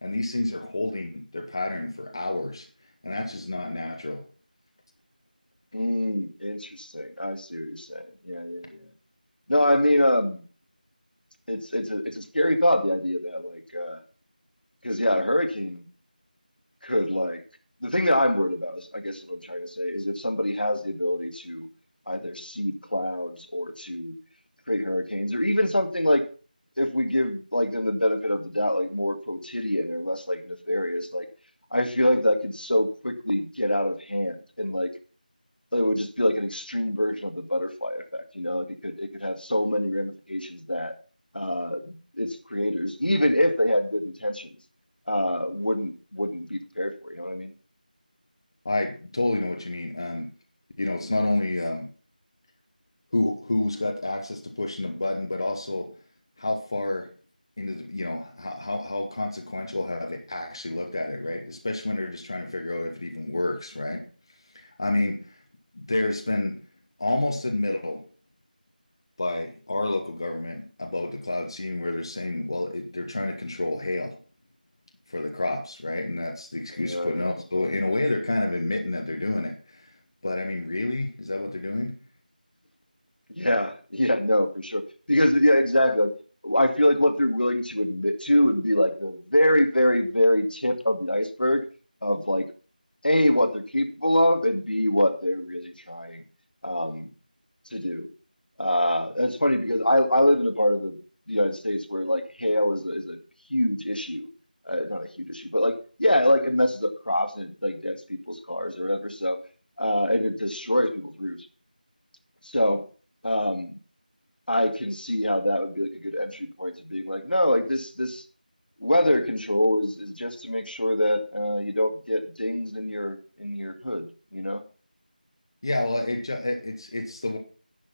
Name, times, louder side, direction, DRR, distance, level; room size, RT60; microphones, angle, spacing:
voice 1, 0.0-2.7 3.0-4.2 48.6-50.3 50.8-51.9 53.1-56.0 56.4-57.1 57.6-64.0 64.5-65.3 65.7-66.6 67.0-68.0 69.2-74.2 75.1-79.8 80.2-82.0 125.6-127.4, left 2 dB, 30° left, 3 dB, 1.0 m, -29 dB
voice 2, 5.7-8.9 9.5-10.4 11.5-14.0 14.8-15.8 16.8-17.4 17.8-21.7 22.1-24.2 24.7-26.2 26.8-31.3 31.7-34.9 35.7-41.0 41.3-44.5 45.1-47.5 76.9-77.3 83.3-84.8 85.1-86.1 86.4-91.6 92.0-92.5 93.0-96.2 96.6-97.1 97.7-98.1 98.6-101.0 101.3-103.2 103.5-104.3 104.7-109.4 109.8-111.4 112.5-112.8 113.2-113.8 114.5-118.2 118.8-124.6, left 1 dB, 75° left, 6 dB, 1.9 m, -25 dB
10.5 x 6.4 x 5.8 m, 0.38 s
figure-of-eight pair, 170°, 5 cm